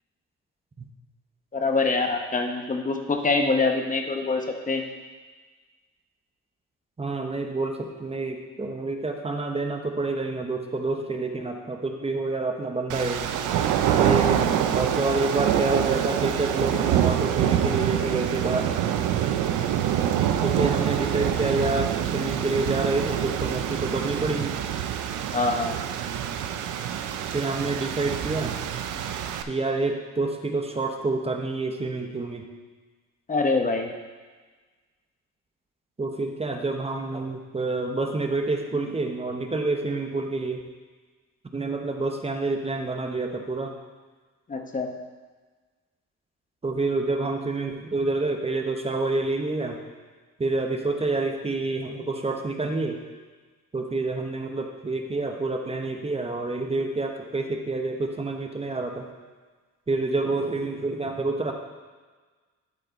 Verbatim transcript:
बराबर है यार आपका, मतलब दोस्त को क्या ही बोले, अभी नहीं थोड़ी बोल सकते। हाँ नहीं बोल सकते, नहीं तो वही क्या, खाना देना तो पड़ेगा ही ना दोस्त को, दोस्त ही, लेकिन अपना कुछ भी हो यार, अपना बंदा है वो। तो बाकी और एक बार क्या हो गया था, क्रिकेट लोग ना वापस सोने के लिए लेके गए थे बाहर। तो फिर हमने डिसाइड किया यार, स्विमिंग के लिए जा रहे थे कुछ तो मस्ती तो करनी पड़ेगी। हाँ हाँ। फिर हमने डिसाइड किया कि यार एक दोस्त की तो शॉर्ट्स तो उतारनी ही है स्विमिंग पूल में। अरे भाई। तो फिर क्या, जब हम अ, बस में बैठे स्कूल के और निकल गए स्विमिंग पूल के लिए, हमने मतलब बस के अंदर ही प्लान बना लिया था पूरा। अच्छा। तो फिर जब हम स्विमिंग पूल उधर गए, पहले तो शावर ये ले लिया। फिर अभी सोचा यार इसकी हमको शॉर्ट्स निकालनी है। तो फिर हमने मतलब ये किया, पूरा प्लान ये किया और एग्जीक्यूट किया, तो कैसे किया जाए कुछ समझ में तो नहीं आ रहा था। फिर जब वो स्विमिंग पूल के अंदर उतरा,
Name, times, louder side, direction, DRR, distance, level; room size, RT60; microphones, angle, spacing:
voice 1, 1.5-4.8 25.3-25.7 33.3-33.9 44.5-44.9, left 3 dB, 25° left, 4 dB, 1.0 m, -25 dB
voice 2, 7.0-13.3 14.0-18.7 20.4-24.6 27.3-28.6 29.5-32.5 36.0-40.6 41.5-43.7 46.6-49.8 50.4-53.0 53.7-59.1 59.9-61.5, right 3 dB, 20° right, 3 dB, 0.8 m, -28 dB
sound 1, 12.9-29.4, right 10 dB, 90° right, 0.6 m, -26 dB
11.5 x 4.6 x 4.0 m, 1.4 s
cardioid pair, 90°, 30 cm